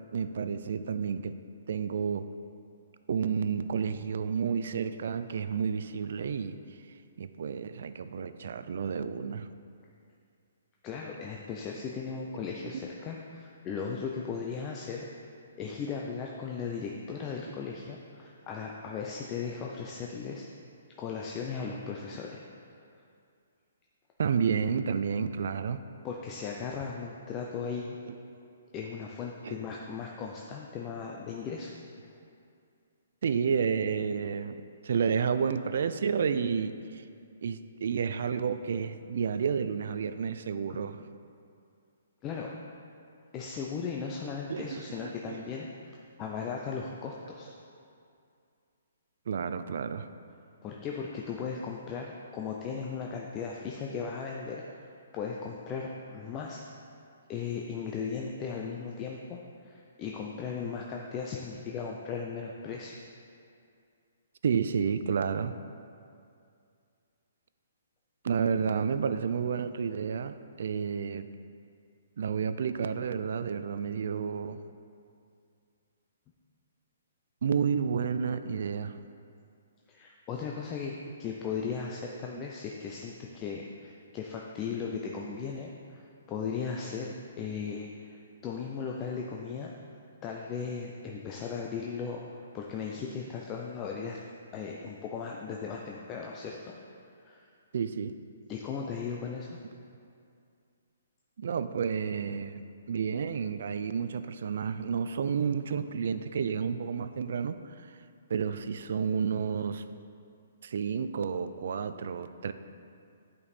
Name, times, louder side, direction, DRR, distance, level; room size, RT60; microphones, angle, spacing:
voice 1, 0.1-1.4 1.7-2.3 3.1-6.6 7.2-9.5 24.2-25.8 28.1-28.2 29.4-29.6 33.2-37.0 37.4-41.0 44.5-45.4 49.3-50.1 64.4-65.6 68.2-71.3 72.2-74.6 77.4-79.0 82.4-82.5 97.7-98.2 101.4-107.7 108.3-109.8 110.6-112.5, right 6 dB, 55° right, 11 dB, 0.4 m, -31 dB
voice 2, 10.8-15.1 15.6-20.5 21.0-22.4 26.0-28.0 28.7-31.7 42.2-42.5 43.3-47.5 50.6-54.6 55.1-56.6 57.3-63.0 79.9-80.9 81.2-89.7 90.2-92.2 92.5-94.2 94.5-96.7 97.2-97.5 98.5-99.6, left 5 dB, 15° left, -1 dB, 0.4 m, -37 dB
9.4 x 5.2 x 4.2 m, 2.4 s
hypercardioid pair, 170°, 0 cm